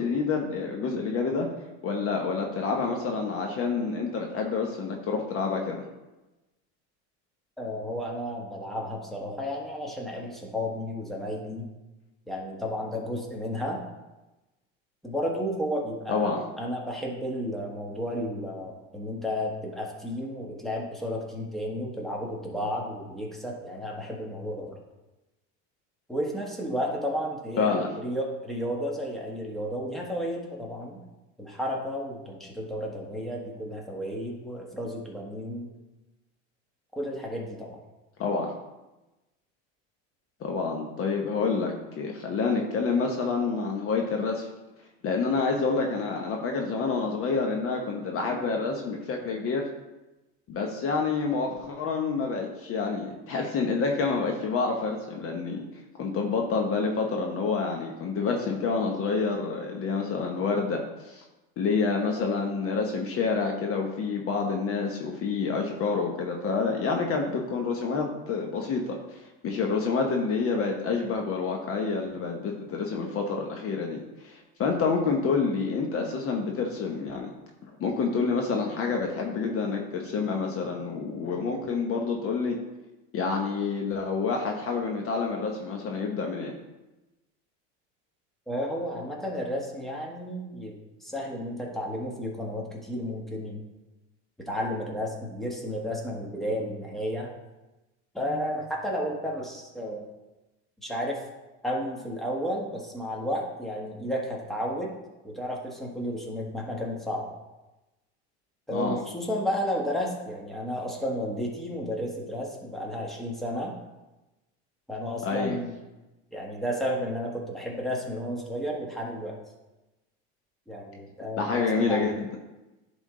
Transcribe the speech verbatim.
جديدة الجزء اللي جاري ده، ولا ولا بتلعبها مثلا عشان انت بتحب بس انك تروح تلعبها كده؟ آه، هو أنا بلعبها بصراحة يعني علشان أقابل صحابي وزمايلي، يعني طبعا ده جزء منها. وبرضه هو بيبقى طبعا. أنا بحب الموضوع ال- إن أنت تبقى في تيم وبتلعب قصادك تيم تاني وبتلعبوا ضد بعض وبيكسب، يعني أنا بحب الموضوع ده برضه. وفي نفس الوقت طبعا هي فعلا. ريا- رياضة زي أي رياضة وليها فوائدها طبعا، الحركة وتنشيط الدورة الدموية دي كلها فوائد، وإفراز الدوبامين، كل الحاجات دي طبعا. طبعا. طبعا. طيب هقول لك، خلينا نتكلم مثلا عن هواية الرسم. لان انا عايز اقول لك، انا انا فاكر زمان وانا صغير ان انا كنت بحب الرسم بشكل كبير. بس يعني مؤخرا ما بقتش، يعني تحس ان ده كمان ما بقتش بعرف ارسم، لاني كنت مبطل بقالي فترة. ان هو يعني كنت برسم كده وانا صغير، اللي هي مثلا وردة، اللي هي مثلا رسم شارع كده وفي بعض الناس وفي اشجار وكده. ف يعني كانت بتكون رسومات بسيطة، مش الرسومات اللي هي بقت اشبه بالواقعية اللي بقت بتترسم الفترة الاخيرة دي. فانت ممكن تقول لي انت اساسا بترسم يعني؟ ممكن تقول لي مثلا حاجة بتحب جدا انك ترسمها مثلا، وممكن برضه تقول لي يعني لو واحد حابب انه يتعلم الرسم مثلا يبدأ منين؟ هو عامة الرسم يعني سهل إن أنت تتعلمه، في قنوات كتير ممكن بتعلم الرسم، بيرسم الرسمة من البداية للنهاية. فحتى لو أنت مش مش عارف أوي في الأول، بس مع الوقت يعني إيدك هتتعود وتعرف ترسم كل الرسومات مهما كانت صعبة. اه. وخصوصا بقى لو درست، يعني أنا أصلا والدتي مدرسة رسم بقى لها عشرين سنة. فأنا ايوه. أصلا يعني ده سبب إن أنا كنت بحب الرسم من وأنا صغير ولحد دلوقتي، يعني ده ده حاجة أصلا جميلة بعمل. جدا.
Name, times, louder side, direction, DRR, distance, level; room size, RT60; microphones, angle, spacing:
voice 1, 0.0-1.5 1.8-5.8 16.1-16.4 27.6-27.9 38.2-38.5 40.4-44.5 45.0-49.6 50.5-55.6 56.0-61.2 61.6-77.3 77.8-82.6 83.1-86.6 108.7-108.9 115.2-115.6 121.4-122.4, left 4 dB, 40° left, 1 dB, 0.9 m, -28 dB
voice 2, 7.6-11.7 12.3-13.8 15.0-24.8 26.1-31.0 31.4-35.7 36.9-37.8 88.5-90.7 91.0-93.6 94.5-97.3 98.1-100.0 100.8-101.2 101.6-105.0 105.2-107.2 108.7-113.7 114.9-115.7 116.3-119.3 120.7-122.0, equal, ahead, -2 dB, 1.4 m, -32 dB
10.5 x 3.6 x 3.7 m, 1.0 s
supercardioid pair, 120°, 35 cm